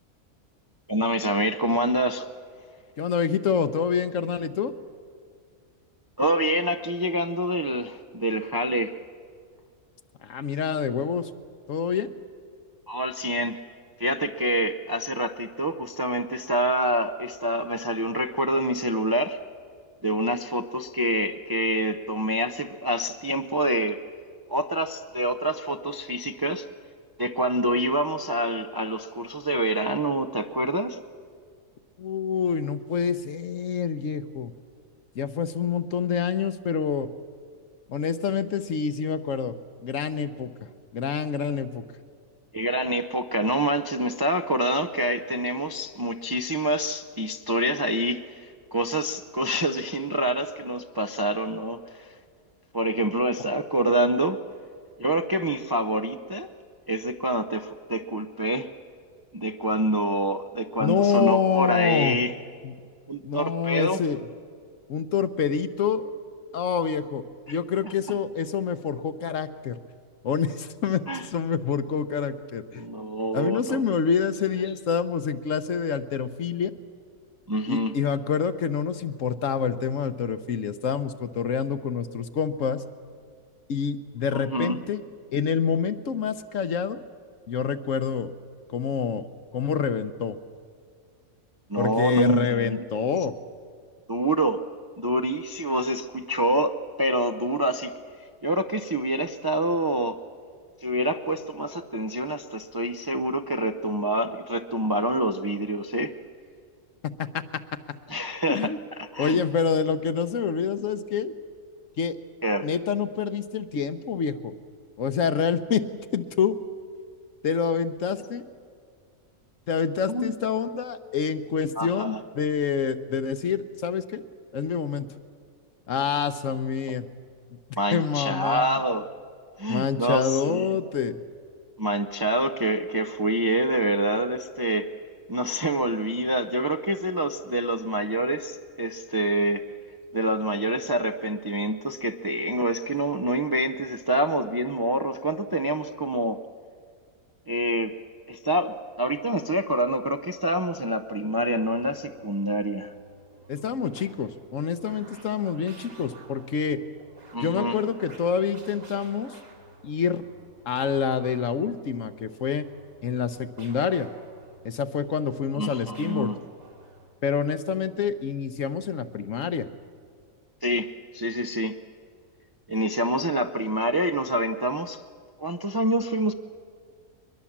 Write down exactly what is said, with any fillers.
¿Qué onda, mi Samir? ¿Cómo andas? ¿Qué onda, viejito? ¿Todo bien, carnal? ¿Y tú? Todo bien, aquí llegando del, del jale, Ah, mira, de huevos. ¿Todo bien? todo al cien. Fíjate que hace ratito justamente estaba, estaba, me salió un recuerdo en mi celular de unas fotos que, que tomé hace, hace tiempo de otras, de otras fotos físicas de cuando íbamos al- a los cursos de verano, ¿te acuerdas? Uy, no puede ser, viejo. Ya fue hace un montón de años, pero honestamente sí, sí me acuerdo. Gran época, gran, gran época. Qué gran época, no manches, me estaba acordando que ahí tenemos muchísimas historias ahí, cosas, cosas bien raras que nos pasaron, ¿no? Por ejemplo, me estaba acordando, yo creo que mi favorita es de cuando te, fu- te culpé, de cuando, de cuando sonó por No, ahí un no, torpedo. ese, un torpedito. Oh, viejo, yo creo que eso, eso me forjó carácter. Honestamente, eso me forjó carácter. A mí No, no se no. me olvida ese día, estábamos en clase de halterofilia. Ujú. Y, y me acuerdo que no nos importaba el tema de alterofilia, estábamos cotorreando con nuestros compas y de Ujú. repente, en el momento más callado, yo recuerdo cómo, cómo reventó, No, no porque inventes. reventó. Duro, durísimo, se escuchó, pero duro, así. Yo creo que si hubiera estado, si hubiera puesto más atención, hasta estoy seguro que retumba- retumbaron los vidrios, ¿eh? Oye, pero de lo que no se me olvida, ¿sabes qué? Que neta no perdiste el tiempo, viejo. O sea, realmente tú te lo aventaste. Te aventaste esta onda en Ajá. cuestión de, de decir, ¿sabes qué? Es mi momento. Ah, Samir, te mamaste. Manchado. No, sí. Manchadote. Manchado que, que fui, eh, de verdad, este, no se me olvida. Yo creo que es de los, de los mayores, este, de los mayores arrepentimientos que tengo. Es que no, no inventes, estábamos bien morros. ¿Cuánto teníamos como, eh, está, ahorita me estoy acordando, creo que estábamos en la primaria, no en la secundaria. Estábamos chicos, honestamente estábamos bien chicos, porque yo me Ujú. acuerdo que todavía intentamos ir a la de la última, que fue en la secundaria. Esa fue cuando fuimos al skimboard. Pero honestamente iniciamos en la primaria. Sí, sí, sí, sí. Iniciamos en la primaria y nos aventamos. ¿Cuántos años fuimos?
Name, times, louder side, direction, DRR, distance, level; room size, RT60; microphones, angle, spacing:
voice 1, 0.9-2.3 6.2-9.0 12.9-13.6 14.0-19.4 20.0-24.0 24.5-26.7 27.2-31.0 42.5-52.1 52.7-54.4 55.0-56.5 56.9-58.7 59.3-62.3 63.1-64.0 67.5-67.6 67.8-67.9 71.1-71.3 72.8-73.8 77.5-77.9 84.3-84.8 91.7-92.8 94.1-94.6 95.0-97.9 98.4-100.2 100.8-106.1 108.1-108.7 109.0-109.4 112.4-112.7 120.1-120.3 121.8-122.2 127.8-129.1 129.6-130.8 131.8-134.9 135.3-139.7 140.1-146.4 147.5-147.9 148.3-152.9 157.3-157.8 165.6-166.4 170.6-171.8 172.7-175.0 175.4-176.3, right 1 dB, 35° right, 5 dB, 0.3 m, -26 dB
voice 2, 3.0-4.7 10.2-11.3 11.7-12.1 32.0-34.5 35.1-37.1 37.9-39.5 39.8-40.5 40.9-41.8 60.8-62.2 62.6-62.7 63.2-64.2 64.9-66.0 66.5-69.8 70.2-72.8 73.3-76.7 77.7-82.8 83.7-85.0 85.3-87.0 87.5-88.3 88.7-89.3 89.5-90.4 91.8-93.4 107.2-107.4 108.5-108.8 109.2-111.3 112.0-112.2 112.6-114.5 115.0-115.9 116.1-116.6 117.4-118.4 119.7-124.2 124.5-125.1 125.9-127.1 127.7-128.8 129.7-131.2 153.5-156.8 157.4-159.4 159.8-160.2 160.7-162.7 163.0-164.1 164.6-166.3 167.2-169.7, left 6 dB, 70° left, 11 dB, 1.2 m, -27 dB
sound 1, 151.5-167.2, right 2 dB, 70° right, 3.3 m, -52 dB
22.5 x 21.5 x 7.3 m, 2.1 s
omnidirectional pair, 1.4 m